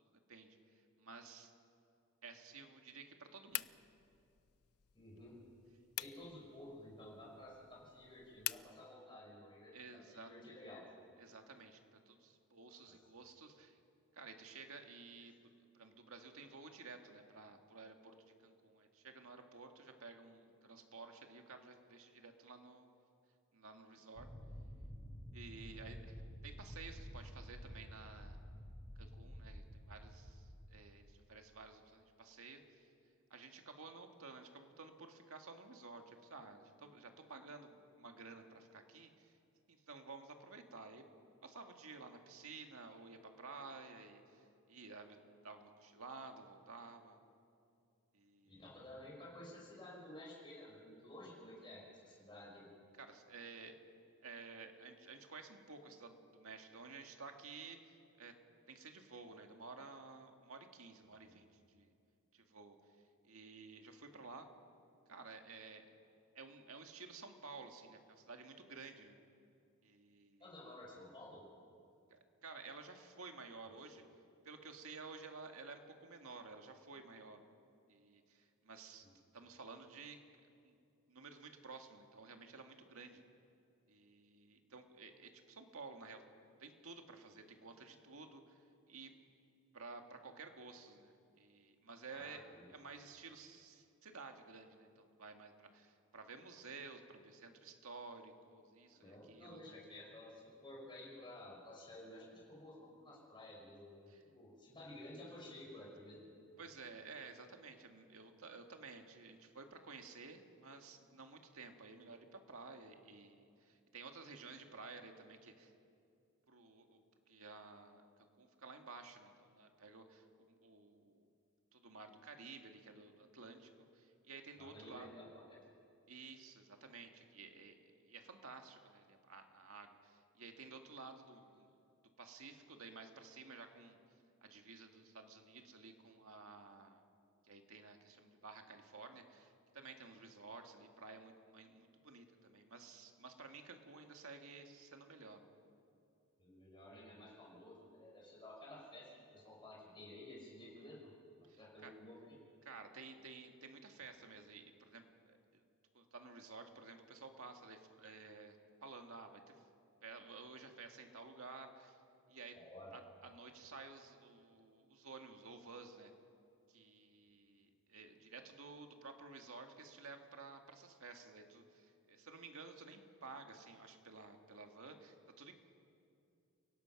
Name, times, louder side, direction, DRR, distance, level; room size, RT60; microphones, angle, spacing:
voice 1, 0.1-1.5 2.2-3.8 9.7-10.3 11.2-13.8 14.1-22.9 23.5-24.3 25.3-28.4 29.0-32.9 33.3-39.4 39.7-41.0 41.4-47.2 48.1-48.6 53.0-53.8 54.2-58.4 58.7-61.9 62.3-62.8 63.2-64.5 65.1-65.9 66.3-69.2 69.8-70.5 72.1-74.0 74.4-77.4 77.9-79.1 79.3-80.2 80.6-80.8 81.1-83.2 83.9-86.2 86.6-89.1 89.7-99.8 104.1-104.2 106.6-115.7 116.5-118.0 118.4-121.3 121.7-125.1 126.1-131.7 132.2-134.0 134.4-137.0 137.4-145.5 151.5-151.9 152.6-155.6 155.9-158.6 158.8-159.7 160.0-162.0 162.3-162.6 162.9-166.1 166.7-175.5, right 4 dB, 70° right, 5 dB, 1.9 m, -54 dB
sound 1, 3.5-8.7, left 16 dB, 80° left, 0.5 m, -48 dB
voice 2, 4.9-5.4 6.0-10.8 12.8-13.0 48.4-52.7 61.3-61.4 70.4-71.4 73.7-74.0 92.1-92.7 99.0-106.2 124.6-125.4 146.4-151.1 151.6-152.3 162.6-162.9, left 1 dB, 20° left, -4 dB, 5.9 m, -54 dB
sound 2, 24.2-30.6, equal, 10° right, 4.7 m, -51 dB
30.0 x 18.0 x 5.9 m, 2.5 s
head